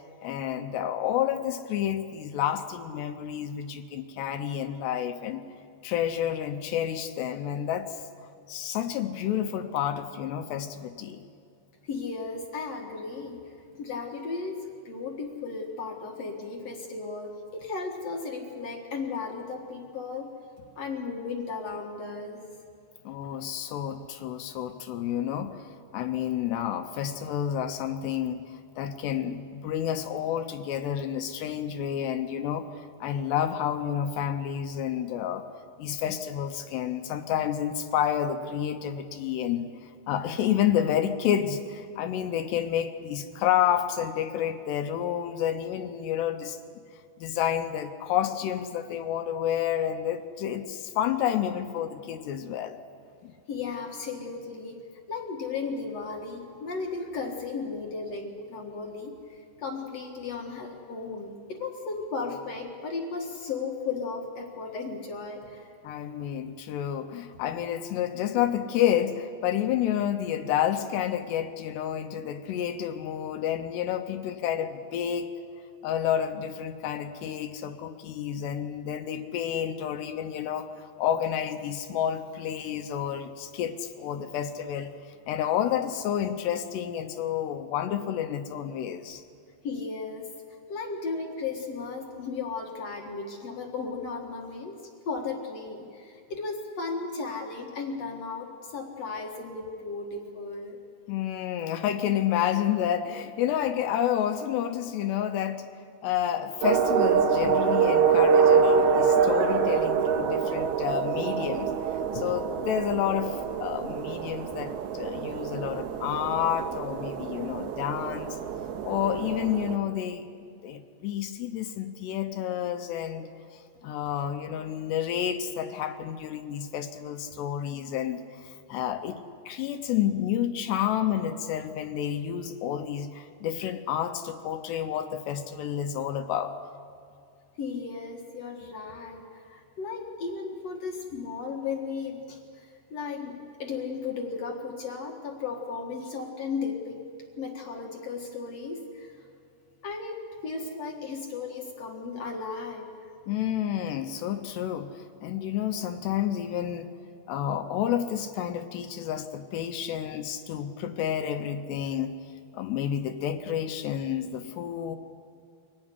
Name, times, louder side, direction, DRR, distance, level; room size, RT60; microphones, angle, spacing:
voice 1, 0.2-5.4 5.8-8.0 8.5-11.2 23.1-35.5 35.8-46.6 47.2-52.8 53.2-53.3 65.8-75.3 75.8-85.0 85.3-89.2 101.1-105.7 106.0-111.7 112.1-118.4 118.8-120.2 120.6-136.6 153.3-156.9 157.3-162.2 162.5-165.0, left 10 dB, 80° left, 8 dB, 2.9 m, -30 dB
voice 2, 11.8-20.3 20.8-22.4 24.4-24.5 53.5-54.8 55.1-65.7 89.6-90.3 90.7-94.8 95.1-100.8 137.6-147.0 147.4-149.2 149.8-153.0, left 4 dB, 60° left, 2 dB, 1.8 m, -35 dB
sound 1, 106.6-119.8, right 6 dB, 80° right, 3.4 m, -25 dB
23.5 x 16.5 x 9.8 m, 2.3 s
omnidirectional pair, 5.1 m